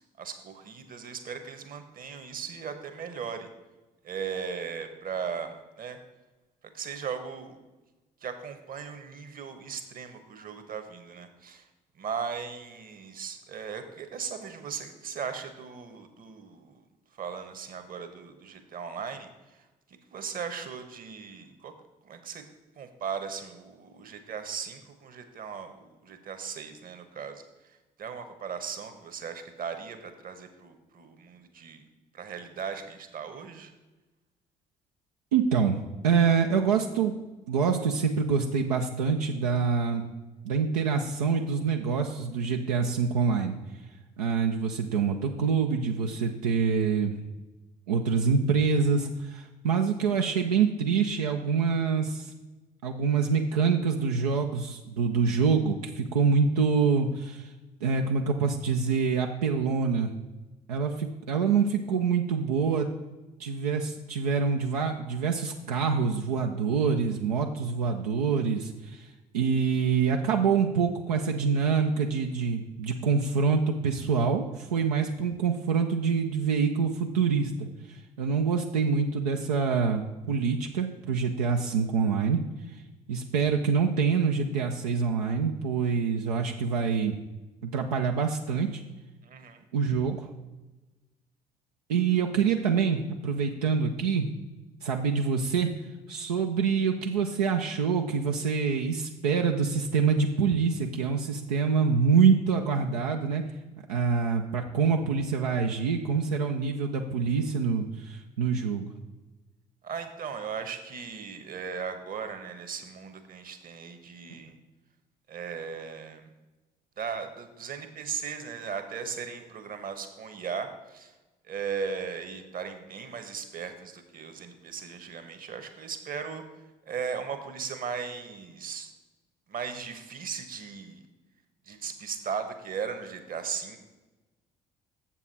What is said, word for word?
as corridas. Eu espero que eles mantenham isso e até melhore, é, para, né, para que seja algo que acompanhe o nível extremo que o jogo está vindo, né? Mas é, eu queria saber de você o que você acha do, do falando assim agora do, do G T A Online. O que, que você achou de qual- como é que você compara assim, o, o G T A cinco com o G T A, o G T A seis, né, no caso? Tem alguma comparação que você acha que daria para trazer para o mundo de para a realidade que a gente está hoje? Então, é, eu gosto, gosto e sempre gostei bastante da, da interação e dos negócios do G T A V Online. Ah, de você ter um motoclube, de você ter outras empresas. Mas o que eu achei bem triste é algumas, algumas mecânicas dos jogos, do, do jogo, que ficou muito, é, como é que eu posso dizer, apelona. Ela, fi- ela não ficou muito boa. Tivesse, tiveram diva- diversos carros voadores, motos voadores, e acabou um pouco com essa dinâmica de, de, de confronto pessoal. Foi mais para um confronto de, de veículo futurista. Eu não gostei muito dessa política para o G T A V Online. Espero que não tenha no G T A seis Online, pois eu acho que vai atrapalhar bastante Uhum. o jogo. E eu queria também, aproveitando aqui, saber de você sobre o que você achou, o que você espera do sistema de polícia, que é um sistema muito aguardado, né? Para como a polícia vai agir, como será o nível da polícia no, no jogo. Ah, então, eu acho que é, agora, né, nesse mundo que a gente tem aí de é, da- do- dos N P Cs, né, até serem programados com I A, é, e estarem bem mais espertos do que os N P Cs de antigamente, eu acho que eu espero é, uma polícia mais, mais difícil de, de despistar do que era no G T A V.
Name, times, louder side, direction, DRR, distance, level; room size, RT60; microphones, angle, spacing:
voice 1, 0.2-3.5 4.0-6.0 6.6-7.6 8.2-11.7 12.0-16.8 17.1-21.7 22.0-22.5 22.8-31.8 32.1-33.7 89.2-89.6 109.8-114.6 115.3-116.3 117.0-121.1 121.4-126.4 126.9-128.9 129.5-131.0 131.6-133.8, right 6 dB, 45° right, 8 dB, 1.1 m, -37 dB
voice 2, 35.3-37.1 37.5-40.0 40.4-43.6 44.2-47.2 47.9-52.3 52.8-57.5 57.8-60.1 60.7-62.9 63.4-69.1 69.3-82.4 83.1-87.2 87.6-88.8 89.7-90.3 91.9-94.3 94.8-95.7 96.1-103.4 103.9-108.9, right 5 dB, 85° right, 2 dB, 0.5 m, -26 dB
7.2 x 7.2 x 4.1 m, 1.1 s
hypercardioid pair, 50°, 19 cm